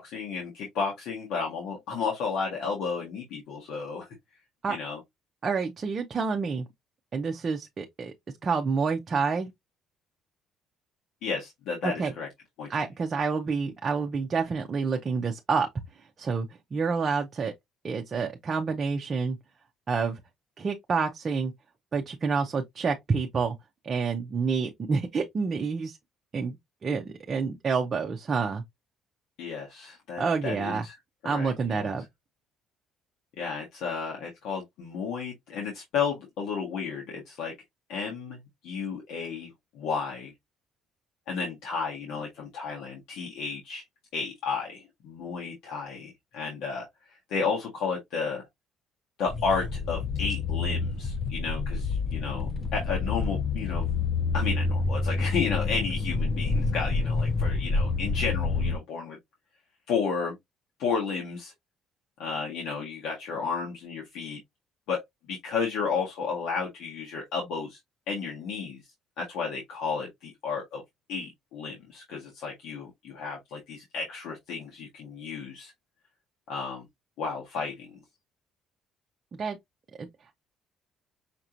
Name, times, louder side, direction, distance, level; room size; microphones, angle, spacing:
voice 1, 0.0-4.1 4.7-5.0 11.2-12.3 12.6-12.8 29.4-30.9 31.2-31.9 33.4-37.5 37.9-39.5 39.7-40.3 41.3-43.8 44.1-48.4 49.2-53.9 54.3-59.2 59.9-60.4 60.8-61.5 62.2-64.4 64.9-65.0 65.3-67.8 68.1-68.8 69.2-70.8 71.1-75.7 76.5-76.8 77.2-77.9, left 5 dB, 80° left, 1.5 m, -32 dB
voice 2, 5.4-6.7 7.1-8.1 8.4-9.5 11.8-12.1 12.7-15.7 16.2-17.5 17.8-19.4 19.9-20.2 20.6-21.5 21.9-23.6 23.8-26.0 26.3-26.6 26.8-28.6 30.2-30.8 31.2-32.1 79.4-79.6 80.0-80.1, right 5 dB, 30° right, 0.7 m, -28 dB
sound 1, 49.3-58.8, left 4 dB, 30° left, 0.5 m, -28 dB
5.9 x 2.9 x 2.5 m
cardioid pair, 135°, 0 cm